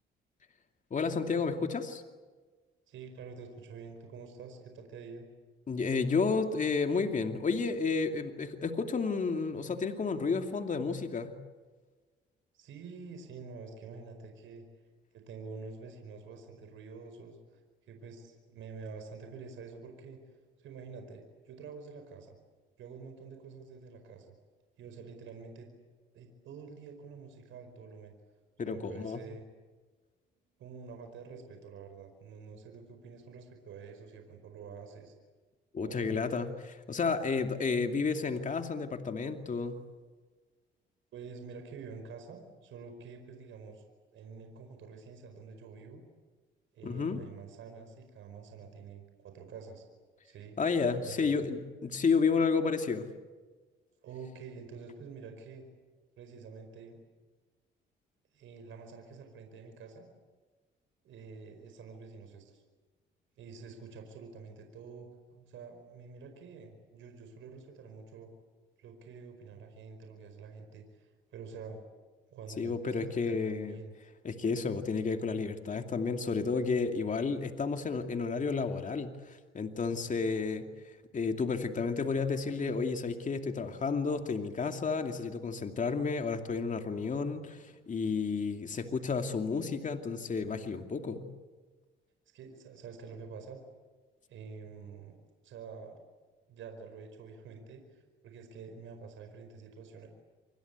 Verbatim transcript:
Hola Santiago, ¿me escuchas? Sí, claro, te escucho bien. ¿Tú cómo estás? ¿Qué tal te ha ido? Eh, yo eh, muy bien. Oye, eh, eh, es- escucho un, o sea, tienes como un ruido de fondo de música. Sí, sí, no, es que imagínate que, que tengo unos vecinos bastante ruidosos, que pues me, me da bastante pereza eso porque, o sea, imagínate, yo trabajo desde la casa, yo hago un montón de cosas desde la casa, y o sea, literalmente eh, todo el día con la música a alto volumen, o sea, Pero me ¿cómo? parece como una falta de respeto, la verdad. No, no sé tú qué opinas con respecto a eso, si de pronto lo haces. Pucha, qué lata. O sea, eh, d- eh, ¿vives en casa, en departamento? Pues mira que vivo en casa, solo que pues digamos en el conjunto residencial donde yo vivo eh, hay Ujú. manzanas y cada manzana tiene cuatro casas, ¿sí? Ah, ya, sí, yo, Entonces, sí, yo vivo en algo parecido. ok, entonces pues mira que precisamente eh, la manzana que está al frente de mi casa eh, están los vecinos estos y se escucha absolutamente todo. O sea, mi- mira que yo, yo suelo respetar mucho lo que opina la gente, lo que hace la gente, pero o sea, Sí, cuando vos, pero es siento que algo que, bien. es que eso pues, tiene que ver con las libertades también, sobre todo que igual estamos en, en horario laboral, entonces eh, tú perfectamente podrías decirle, oye, ¿sabéis qué? Estoy trabajando, estoy en mi casa, necesito concentrarme, ahora estoy en una reunión y se escucha su música, entonces bájale un poco. Es que, sa- ¿sabes qué es lo que pasa? Em, o sea, ya, ya lo he hecho, obviamente, porque es que me ha pasado diferentes situaciones.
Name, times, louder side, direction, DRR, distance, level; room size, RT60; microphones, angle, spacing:
voice 1, 0.9-2.0 5.7-11.3 28.6-29.2 35.7-39.8 46.8-47.2 50.6-53.1 72.6-73.7 74.2-80.7 81.1-91.3, left 4 dB, 40° left, 5 dB, 2.6 m, -31 dB
voice 2, 2.9-5.3 12.5-14.6 15.1-20.2 20.6-22.4 22.8-24.3 24.8-25.7 26.1-28.1 28.6-29.4 30.6-35.1 35.8-36.2 41.1-43.8 44.1-46.0 46.7-49.8 50.2-50.6 51.0-51.5 51.8-51.9 54.0-55.6 56.2-57.0 58.3-60.1 61.0-62.6 63.4-68.3 68.8-71.8 72.3-73.9 92.3-93.6 94.3-95.2 95.4-96.0 96.5-100.1, right 5 dB, 75° right, 6 dB, 4.9 m, -47 dB
26.5 x 24.5 x 8.3 m, 1.3 s
cardioid pair, 90°, 20 cm